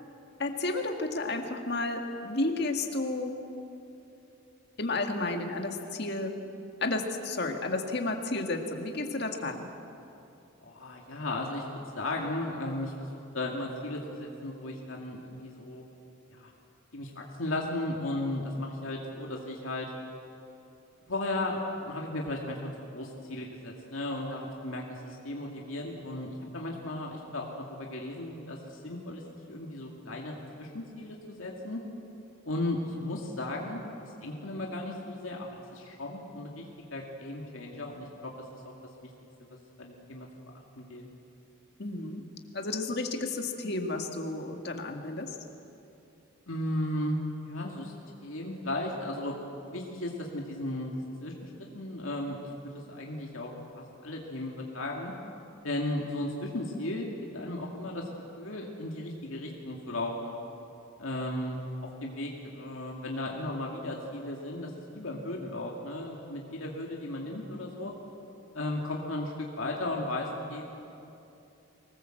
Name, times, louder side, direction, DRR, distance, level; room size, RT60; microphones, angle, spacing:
voice 1, 0.4-3.4 4.8-6.3 6.8-9.7 41.8-42.2 42.5-45.4, left 2 dB, 50° left, 3 dB, 2.0 m, -32 dB
voice 2, 10.6-11.7 11.9-15.9 16.3-16.5 16.9-19.9 21.1-29.2 29.5-31.8 32.4-33.8 34.2-36.6 36.9-38.7 39.0-39.1 39.5-40.3 40.8-41.0 46.5-47.2 47.4-47.9 48.2-51.3 51.6-52.4 52.7-55.1 55.6-58.1 58.4-60.3 61.0-67.9 68.5-70.7, left 1 dB, 75° left, -1 dB, 2.3 m, -35 dB
25.0 x 18.5 x 7.9 m, 2.8 s
head